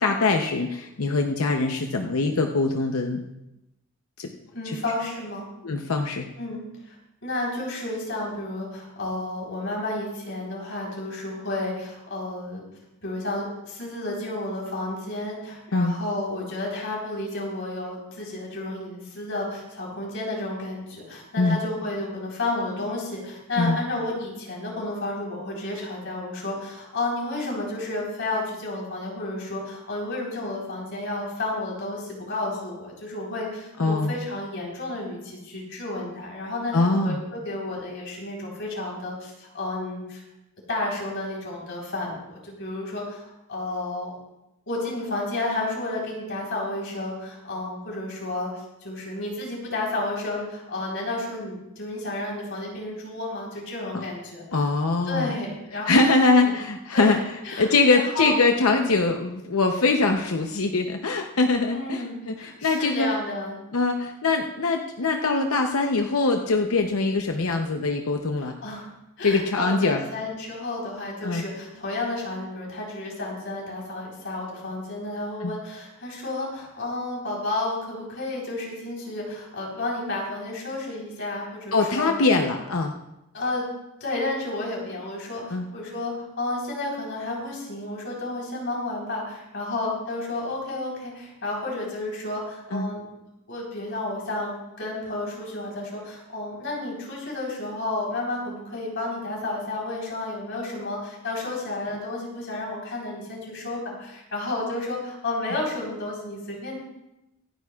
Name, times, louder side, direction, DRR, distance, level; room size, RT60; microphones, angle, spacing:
voice 1, 0.0-3.2 4.2-4.3 4.7-4.8 5.6-6.3 15.7-15.9 21.4-21.6 23.6-23.8 33.8-34.1 36.7-37.2 53.9-54.0 54.5-55.3 55.9-62.0 62.3-63.1 63.7-68.5 69.2-70.0 71.2-71.4 75.4-75.5 81.7-82.9 85.5-85.7 92.7-92.9, left 3 dB, 90° left, 4 dB, 0.8 m, -23 dB
voice 2, 4.5-5.4 6.4-7.0 7.2-12.6 13.0-40.2 40.7-44.1 44.7-54.7 55.1-56.5 56.9-58.3 58.7-59.0 61.7-63.6 68.4-68.9 69.2-82.1 83.3-83.7 84.0-93.0 93.5-106.8, left 2 dB, 60° left, -3 dB, 3.9 m, -31 dB
25.5 x 9.4 x 2.4 m, 0.91 s
head